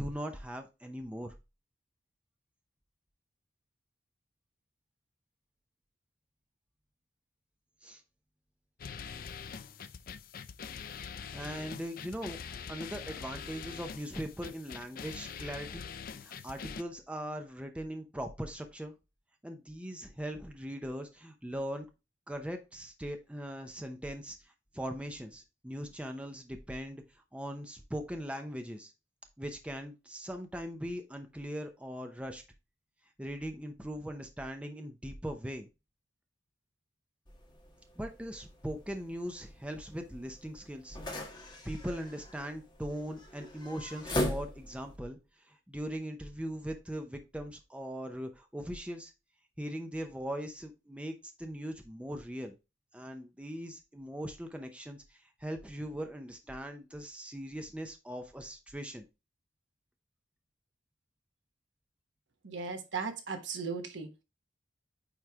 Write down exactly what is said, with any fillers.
do not have any more. And uh, you know, another advantages of newspaper in language clarity. Articles are written in proper structure, and these help readers learn correct sta- uh, sentence formations. News channels depend on spoken languages, which can sometimes be unclear or rushed. Reading improve understanding in deeper way. But uh, spoken news helps with listening skills. People understand tone and emotions. For example, during interview with uh, victims or uh, officials, hearing their voice makes the news more real. And these emotional connections help viewer understand the seriousness of a situation. Yes, that's absolutely.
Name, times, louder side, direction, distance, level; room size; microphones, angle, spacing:
voice 1, 0.0-1.3 7.8-8.0 11.3-12.4 12.7-15.8 16.2-18.9 19.4-21.9 22.3-27.0 27.3-28.9 29.4-32.4 33.2-35.7 38.0-41.0 41.6-45.2 45.5-49.1 49.6-52.5 52.9-59.0, equal, 5° right, 0.6 m, -40 dB
sound 1, 8.8-16.8, left 6 dB, 45° left, 0.4 m, -44 dB
sound 2, 37.3-45.0, left 1 dB, 25° left, 1.3 m, -40 dB
voice 2, 62.4-64.2, right 5 dB, 70° right, 1.1 m, -37 dB
8.9 x 3.2 x 3.5 m
head